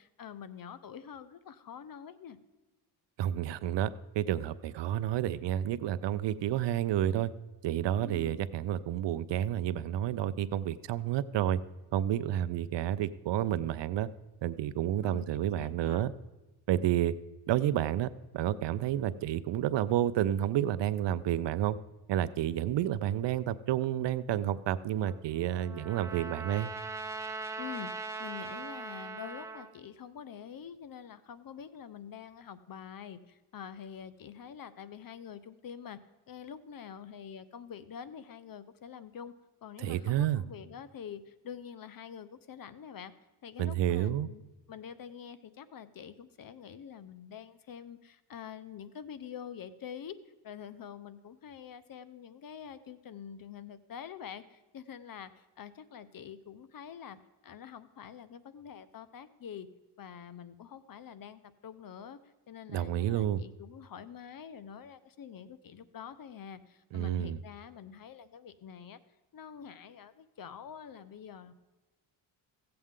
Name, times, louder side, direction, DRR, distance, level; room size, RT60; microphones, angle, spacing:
voice 1, 0.0-2.4 8.0-8.5 15.0-16.0 27.6-27.9 28.2-36.0 36.3-39.3 39.6-43.1 43.4-44.4 44.7-50.2 50.4-57.2 57.4-59.7 60.0-62.2 62.5-69.0 69.3-71.5, left 8 dB, 45° left, 15 dB, 0.8 m, -46 dB
voice 2, 3.2-3.9 4.1-7.3 7.6-11.6 11.9-14.1 14.4-16.1 16.7-17.1 17.5-21.8 22.1-26.7 39.8-40.4 43.6-44.3 62.7-63.4 66.9-67.4, right 11 dB, 65° right, 15 dB, 0.6 m, -30 dB
Trumpet, 25.0-29.7, right 3 dB, 5° right, 1.2 m, -40 dB
16.0 x 7.8 x 3.7 m, 1.1 s
cardioid pair, 80°, 47 cm